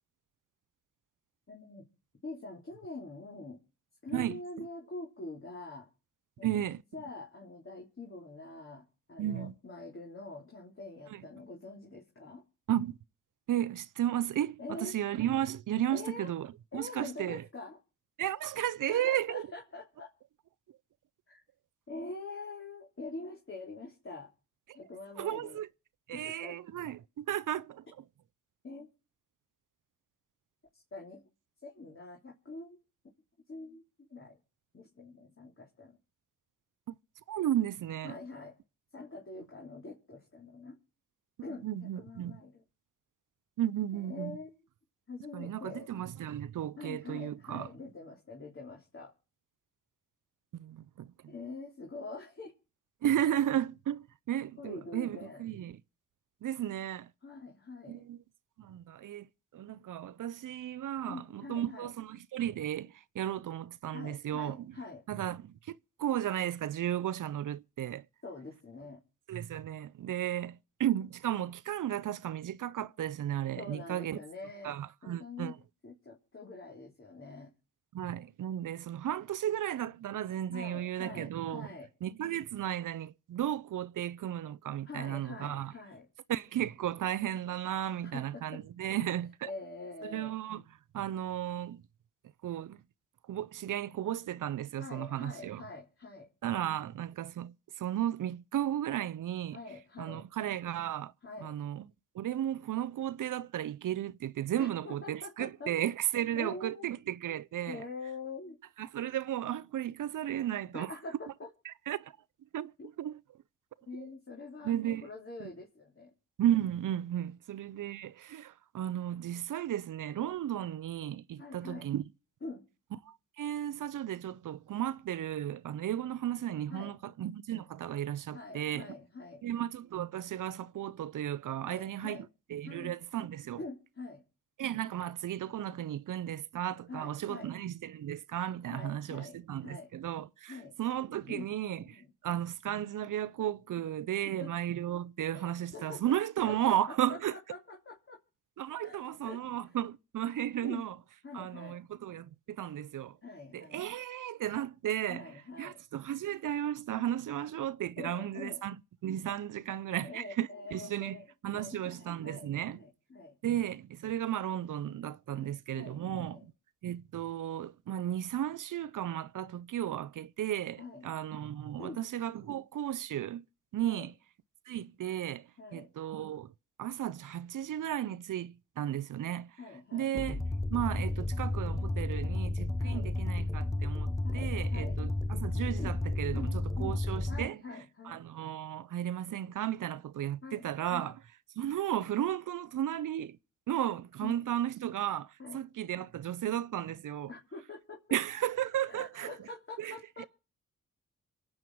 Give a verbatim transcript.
あの、レイさん、去年、スカンディはい。ナビア航空が、めちゃくええちゃ、あの、大規模な、あの、うん。マイルのキャンペーンやっはい。たのご存知ですか？あ、え、知ってます。え、えー、私やりまし、やりましたけど、えー、もしか本当ですして、か？え、もしかして、ええー、やりました、やりました。ひゃくまんー、マイル。えー、はい。え、確かに、せんがひゃくじゅうぐらいでしたよね、参加したの。そうなんですね。はいはい。参加というか、あの、ゲットしたのが、うんうん100うんうん。万マイル。うんうんえうんうん。ー、初確かになんか出てめて。ましたよね、統はい計とはいはい、いうか。出てました、出てました。うんだったっけえな。ー、すごい。え、すごいでも、え、びっく偶然。りですね。はいはえーい。そうなんだ。えーなんか私はもともとはいはい。その一人でやろうと思ってたんではいはいすよ。はい。ただ結構じゃないですか、じゅうご社乗るって。そうですね。そうですよね。で、しかも期間が確か短かったですよね、あれ。2そうなんですよヶ月とね。か。うん2ヶうん。月ちょっとぐらいですよね。はい。なんで、その半年ぐらいだったら全然はい余裕だけはいはど、い。にかげつの間にどう工程組むのかみたいなはいはいのが、はい。結構大変だな、みたいな感じで、それを、えあの、こう、こぼ、知り合いにこぼしてたんですー、よ、そのはいはい話を。はいはい。たら、なんかそ、そのみっかごぐらいに、はいあの、はい彼が、はい。あの、俺もこの工程だったらいけるって言って、全部の工程作って、エクセルで送ってきてくれえて、ー、あそれでもう、あ、これ生かされないと思って。えー、それそはれで、心強いですよね。うんうんうん。それで、あの、実際ですね、ロンドンに行ったはいはい。時に、うん。検査所でちょっと困ってる、あの、英語の話せない日はい。本のか、日本人の方がいらっしゃっはいはて、いはい。で、まあちょっと私がサポートというか、間に入っはいていろいろやってたんですよ。はい。で、なんかまあ次どこの国行くんですかとか、お仕事はいはい何してるんですかみたいなはい話をしてはいたんですはいけど、はいその時に、あの、スカンジナビア航空でマイルをっていう話したら、その人もその人もそのマイルの、はいあの、はいことをやってたんですよ。で、えーはいってなって、はいいや、はい。ちょっと初めて会いました、話しましょうって言って、ラウンジでさん、に、さんじかんぐらい え一緒にー、話をしたんではいはいすね。はいはいで、それがまあロンドンだったんですけれどはいも、えっと、まあ、に、さんしゅうかんまた時を空けて、はいあの、私がこう杭州はいに着いて、えっはいと、朝はちじぐらいに着いたんですよね。はいはいで、まあ、えっと、近くのホテルにチェックインできないかって思っはいて、えっと、はい朝じゅうじだったけれども、ちょっと交渉しはいて、はいはあいの、入れませんかみたいなことをやってはいたら、そのフロントの隣のカウンターの人が、はい。さっき出会った女性だったんですよ。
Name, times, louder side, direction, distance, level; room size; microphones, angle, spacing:
voice 1, 1.5-1.9 2.2-3.6 4.0-5.9 6.4-6.5 6.9-12.4 14.6-15.0 15.9-16.3 16.7-17.8 18.9-20.1 21.3-21.4 21.9-24.3 24.7-25.6 26.1-26.6 28.6-28.9 30.7-31.2 31.6-32.8 33.5-33.8 34.1-34.4 34.7-36.0 38.0-38.6 38.9-40.8 41.4-41.7 42.0-42.6 43.9-44.5 45.1-45.9 46.8-49.1 51.3-52.5 54.6-55.4 57.2-58.0 61.1-61.9 63.9-65.0 68.2-69.0 73.6-74.7 75.0-75.5 75.8-77.5 80.5-81.9 84.8-86.1 88.0-88.6 89.4-90.4 94.8-96.3 99.5-100.2 101.2-101.6 104.6-105.7 106.4-106.9 107.7-108.6 110.7-111.5 112.8-112.9 113.9-116.1 121.4-121.9 122.4-122.6 126.7-126.9 128.3-129.4 131.6-132.3 132.6-133.0 133.6-134.2 136.9-137.5 138.7-139.4 139.6-139.9 140.5-140.8 141.2-141.5 141.8-142.1 144.3-144.5 145.3-145.5 145.7-146.2 146.5-146.8 147.1-148.2 148.8-149.4 150.6-150.9 151.2-151.8 153.2-153.8 155.1-155.8 158.0-158.6 160.0-161.3 161.5-163.4 165.3-166.5 170.8-171.1 171.8-172.0 173.8-174.1 175.6-175.9 179.6-180.1 182.8-183.1 184.2-185.0 185.8-186.0 186.3-188.2 190.4-191.1 194.2-194.5 195.4-195.6 196.2-196.4 197.3-198.0 198.8-200.3, left 3 dB, 40° left, 3.4 m, -45 dB
voice 2, 6.4-6.8 9.2-9.5 11.1-11.2 12.7-13.0 13.5-17.4 18.2-19.5 24.7-24.8 25.2-25.7 26.1-27.9 36.9-37.0 37.3-38.2 41.6-42.4 43.6-44.3 45.3-47.7 50.5-51.3 53.0-55.8 56.4-57.1 57.9-58.2 58.6-59.3 59.5-64.7 65.1-68.0 69.3-74.2 74.6-75.5 77.9-81.7 82.0-85.7 86.3-89.5 90.0-90.6 90.9-91.8 92.4-92.8 93.3-95.6 96.4-99.6 100.0-101.1 101.4-101.8 102.1-107.8 108.9-110.9 111.9-112.1 112.5-113.2 114.6-115.0 115.4-115.5 116.4-122.0 123.0-128.9 129.4-133.6 134.6-147.3 148.6-151.0 151.3-153.2 153.5-155.3 155.6-158.8 159.0-161.2 161.4-162.8 163.4-166.5 166.8-173.4 173.7-174.1 174.7-176.5 176.8-179.6 179.9-187.6 188.0-191.2 191.6-193.4 193.7-197.3 198.1-199.3 199.8-200.2, right 11 dB, 65° right, 0.6 m, -34 dB
sound 1, 180.2-187.5, left 2 dB, 10° left, 0.8 m, -32 dB
26.0 x 8.8 x 4.6 m
cardioid pair, 55°, 33 cm